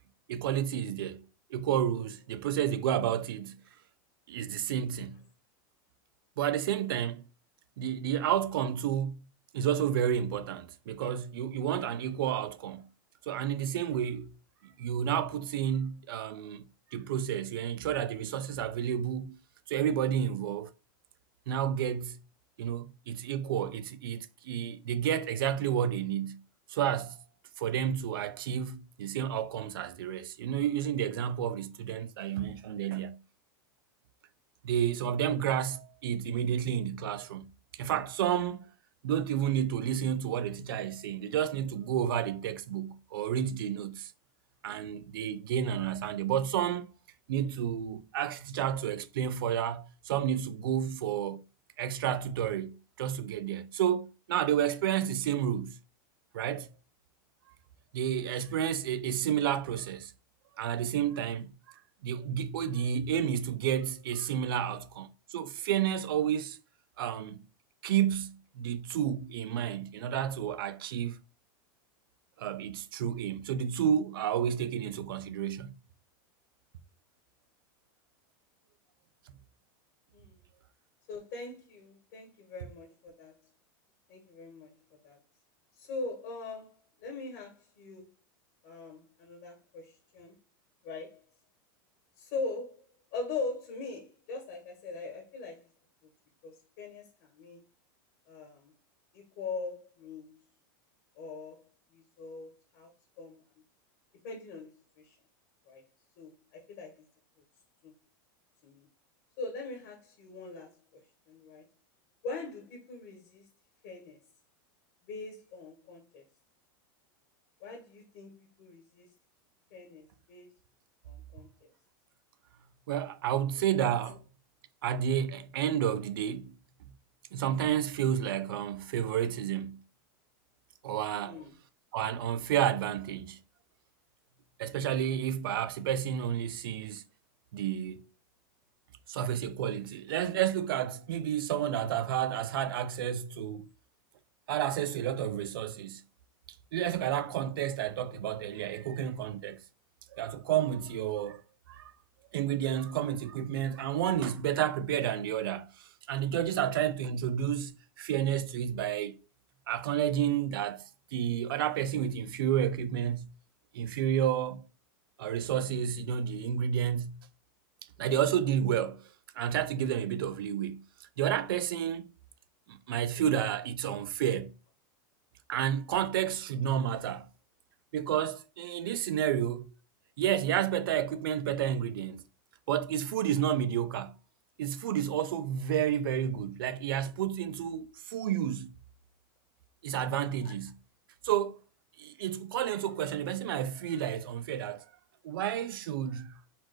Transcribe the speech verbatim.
equality is there, equal rules, the process they go about it is the same thing. But at the same time, the, the outcome too is also very important because you, you want an equal outcome. So, and in the same way, you now put in um, the process, you ensure that the resources available to everybody involved now get, you know, it's equal. It's it, it they get exactly what they need so as for them to achieve the same outcomes as the rest. You know, using the example of the students that you mentioned earlier, they some of them grasp it immediately in the classroom. In fact, some don't even need to listen to what the teacher is saying. They just need to go over the textbook or read the notes and they gain an understanding. But some need to ask the teacher to explain further. Some need to go for extra tutoring just to get there. So now they will experience the same rules, right? They experience a, a similar process, and at the same time, the, the the aim is to get a similar outcome. So fairness always um, keeps the two in mind in order to achieve um, its true aim. So the two are always taken into consideration. Mm. So thank you, thank you very much for that. Thank you very much for that. So um, let me ask you um another question, right? So although to me, just like I said, I, I feel like it's both because fairness can mean um equal rules or result, outcome, and depending on the situation, right? So I feel like it's the both too to me. So let me ask you one last question, right? Why do people resist fairness based on context? Why do you think people resist fairness based on context? Well, I would say that at the end of the day, it sometimes feels like um, favoritism or, a- Hmm. or an unfair advantage, especially if perhaps the person only sees the surface equality. Let's let's look at maybe someone that have had has had access to had access to a lot of resources. Let's look at that context I talked about earlier, a cooking context. You have to come with your ingredients, come with equipment, and one is better prepared than the other. And the judges are trying to introduce fairness to it by acknowledging that the other person with inferior equipment, inferior uh, resources, you know, the ingredients, that they also did well and try to give them a bit of leeway. The other person might feel that it's unfair and context should not matter because in this scenario, yes, he has better equipment, better ingredients, but his food is not mediocre. His food is also very, very good. Like he has put into full use his advantages. So it will call into question. The person might feel like it's unfair that why should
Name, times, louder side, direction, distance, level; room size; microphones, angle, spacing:
voice 1, 0.3-3.6 4.3-5.2 6.4-7.3 7.8-9.3 9.5-12.9 13.2-14.4 14.6-16.6 16.9-19.4 19.7-20.7 21.5-22.2 22.6-26.4 26.7-27.2 27.6-33.2 34.6-37.5 37.7-38.7 39.0-44.1 44.6-46.9 47.3-51.4 51.8-55.8 56.3-56.7 57.9-60.1 60.6-61.5 62.0-66.6 67.0-67.4 67.8-71.2 72.4-75.8 122.9-124.2 124.8-126.5 127.3-129.8 130.8-131.4 131.9-133.4 134.6-137.0 137.5-138.0 139.1-143.7 144.5-146.0 146.7-149.6 150.1-151.4 151.7-151.9 152.3-159.2 159.7-163.3 163.7-164.7 165.2-167.3 168.0-169.1 169.3-172.1 172.7-174.5 175.5-177.3 177.9-179.7 180.2-182.2 182.7-184.1 184.6-188.7 189.8-190.8 191.2-191.6 192.0-194.9 195.2-196.4, right 10 dB, 85° right, 0.5 m, -31 dB
voice 2, 80.1-80.4 81.1-83.4 84.1-84.7 85.0-85.2 85.7-88.1 88.6-90.4 90.8-91.2 92.2-95.7 96.4-97.6 98.3-98.7 99.1-100.4 101.2-102.9 103.2-103.4 104.2-105.2 105.7-105.8 106.2-107.0 107.8-107.9 108.6-108.9 109.4-111.0 111.3-111.7 112.2-113.5 113.8-114.2 115.0-116.3 117.6-119.1 119.7-120.6 121.1-121.7 131.1-131.6 156.5-156.7 173.2-173.3 190.4-190.5, left 3 dB, 45° left, 1.9 m, -42 dB
4.2 x 2.6 x 4.5 m
supercardioid pair, 165°, 12 cm